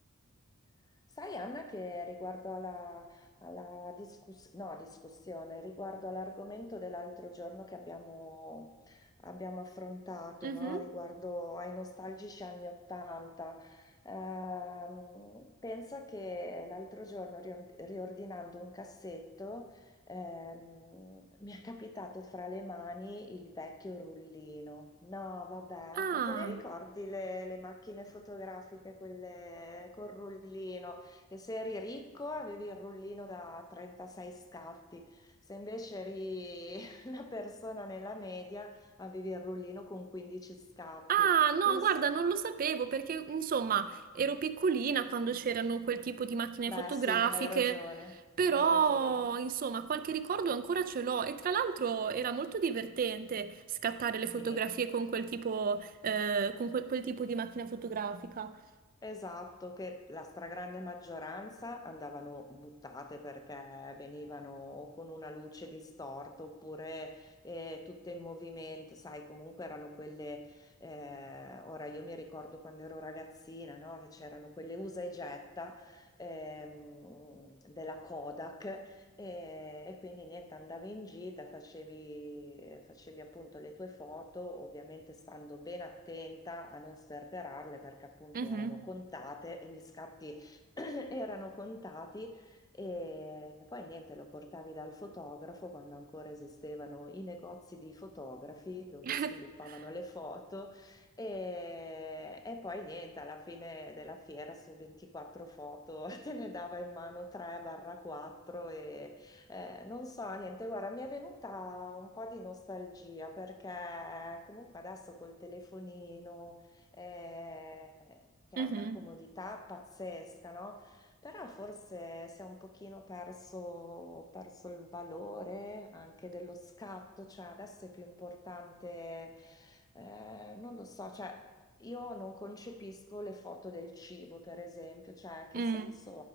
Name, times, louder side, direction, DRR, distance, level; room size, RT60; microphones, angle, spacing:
voice 1, 1.1-41.3 41.6-41.9 46.7-48.1 48.5-49.2 54.4-54.6 59.0-118.3 118.5-131.5 131.8-136.2, left 2 dB, 15° left, 6 dB, 0.5 m, -44 dB
voice 2, 10.4-10.8 26.0-26.6 41.1-47.8 48.4-58.5 88.3-88.8 99.0-99.4 99.7-99.8 118.6-119.0 135.5-135.9, right 6 dB, 40° right, 12 dB, 0.3 m, -31 dB
10.5 x 5.8 x 4.9 m, 1.4 s
head